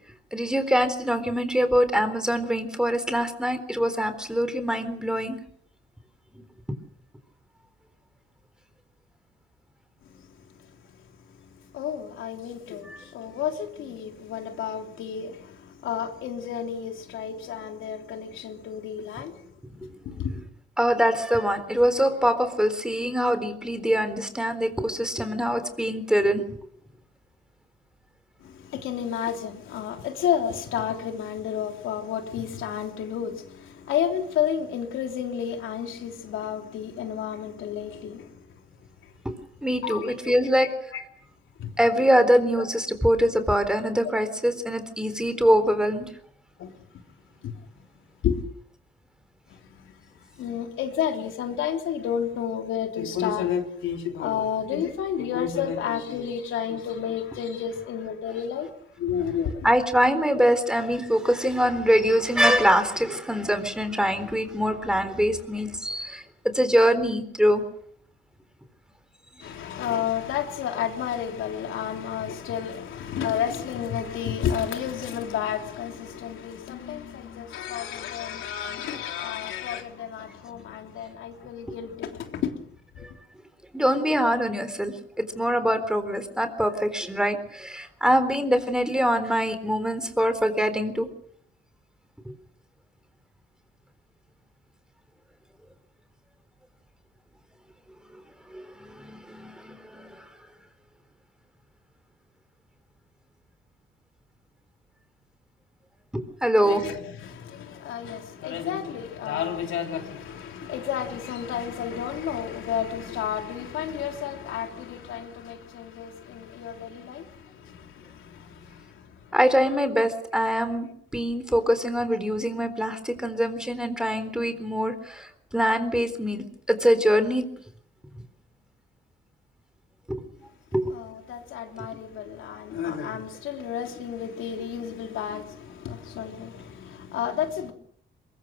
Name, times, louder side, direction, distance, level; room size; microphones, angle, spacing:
voice 1, 0.3-5.4 20.8-26.5 39.3-39.4 39.6-40.7 41.8-46.1 59.6-67.6 83.7-91.1 98.5-98.6 99.0-100.1 106.1-106.9 119.3-120.9 121.1-127.5 130.1-130.2 130.7-130.9, equal, 5° right, 3.9 m, -24 dB
voice 2, 11.7-19.4 20.0-20.4 28.4-38.4 39.8-41.0 41.6-41.7 42.6-42.7 46.6-46.7 47.4-47.6 48.2-48.4 50.4-58.7 59.0-59.7 69.4-82.6 82.9-83.0 106.6-119.4 120.8-120.9 130.9-137.7, left 9 dB, 80° left, 3.4 m, -31 dB
23.0 x 22.0 x 6.5 m
cardioid pair, 90°, 20 cm